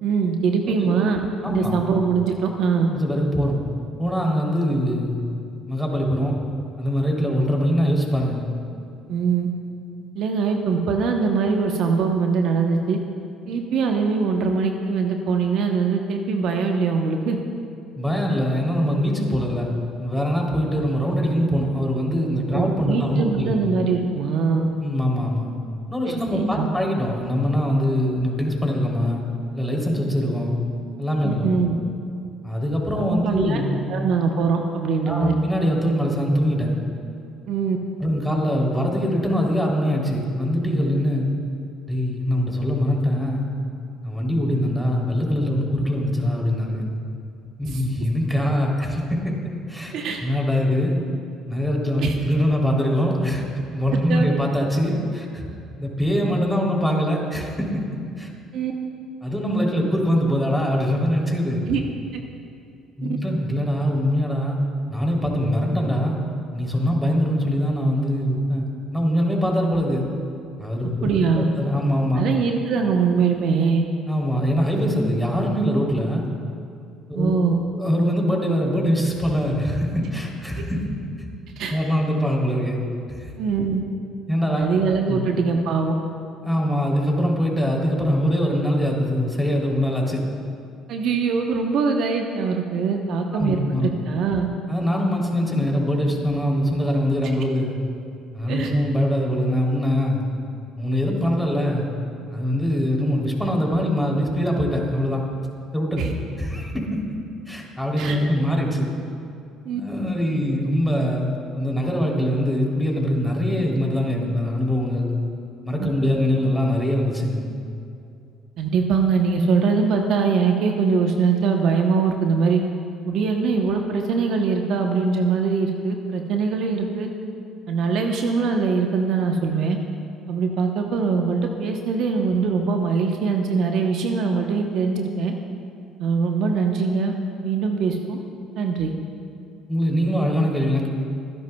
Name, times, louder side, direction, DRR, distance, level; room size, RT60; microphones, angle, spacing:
voice 1, 0.0-2.9 9.1-9.5 10.1-13.0 13.5-17.4 22.5-24.7 26.1-26.7 31.2-31.8 33.1-33.6 33.9-35.3 37.5-37.8 47.7-47.8 49.9-50.2 52.0-52.1 53.9-54.3 58.5-58.7 61.7-61.8 70.8-71.5 72.2-73.9 77.1-77.6 81.6-81.8 83.4-83.8 84.6-85.9 90.9-94.5 98.5-98.7 106.0-106.1 108.0-108.2 109.7-109.8 115.8-115.9 118.6-122.6 123.1-127.1 127.7-129.8 130.3-135.3 136.0-137.1 137.4-138.2 138.5-138.9, right 5 dB, 65° right, 3 dB, 0.9 m, -22 dB
voice 2, 1.4-1.8 2.9-3.6 4.0-5.2 5.7-6.4 6.8-8.4 17.9-23.6 24.8-25.5 25.9-29.2 29.5-30.6 31.0-31.5 32.4-33.8 35.1-36.7 38.0-41.2 41.9-43.5 44.0-46.8 47.6-49.3 49.7-49.9 50.2-51.0 51.5-53.4 53.7-55.5 55.8-57.8 58.2-58.3 59.2-61.6 63.0-64.6 64.9-66.2 66.5-68.6 68.9-70.1 70.6-71.1 71.6-72.3 74.1-76.2 77.1-77.3 77.7-80.8 81.2-81.3 81.7-82.8 83.1-83.3 84.3-84.7 85.1-85.2 86.4-90.2 93.3-93.9 94.7-97.7 98.3-100.2 100.8-101.9 102.3-105.3 105.7-106.0 106.4-107.0 107.5-108.9 109.7-115.1 115.6-117.4 139.7-140.9, equal, ahead, -2 dB, 3.2 m, -23 dB
26.0 x 11.0 x 2.3 m, 2.5 s
hypercardioid pair, 65°, 0 cm